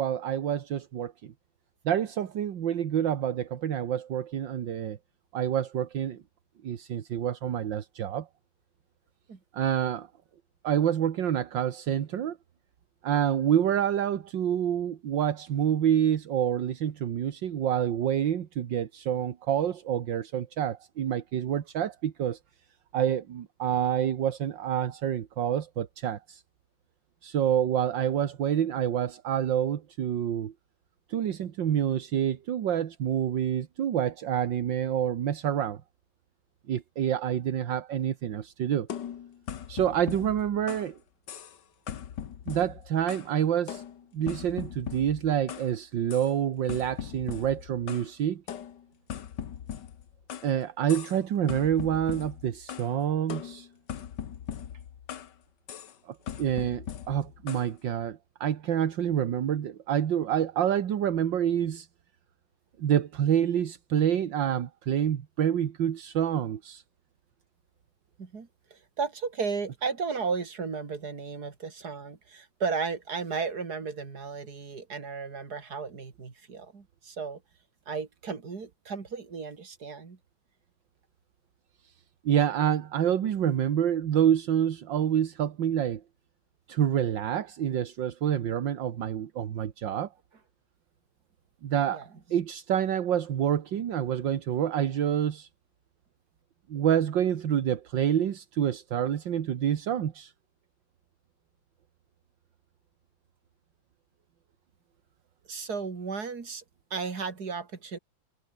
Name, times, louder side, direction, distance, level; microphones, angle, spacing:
voice 1, 0.0-1.3 1.9-5.0 5.3-6.2 6.6-8.3 9.5-10.1 10.6-12.4 13.0-22.4 22.9-26.4 27.2-30.5 31.1-35.8 36.7-38.9 39.7-41.0 42.5-43.8 44.1-48.4 50.4-53.7 56.1-61.9 62.8-66.8 82.3-86.0 86.7-90.1 91.6-95.5 96.7-100.3, right 9 dB, 75° right, 2.0 m, -27 dB
sound 1, 38.9-40.9 41.3-41.6 41.9-43.3 43.7-45.7 46.1-46.3 46.7-48.1 48.5-50.5 50.9-51.2 51.5-52.9 53.3-55.3 55.7-55.9 56.3-57.7, left 9 dB, 65° left, 1.8 m, -40 dB
voice 2, 68.2-77.4 77.9-80.2 91.9-92.0 105.5-106.6 106.9-108.0, right 5 dB, 55° right, 3.2 m, -34 dB
omnidirectional pair, 2.1 m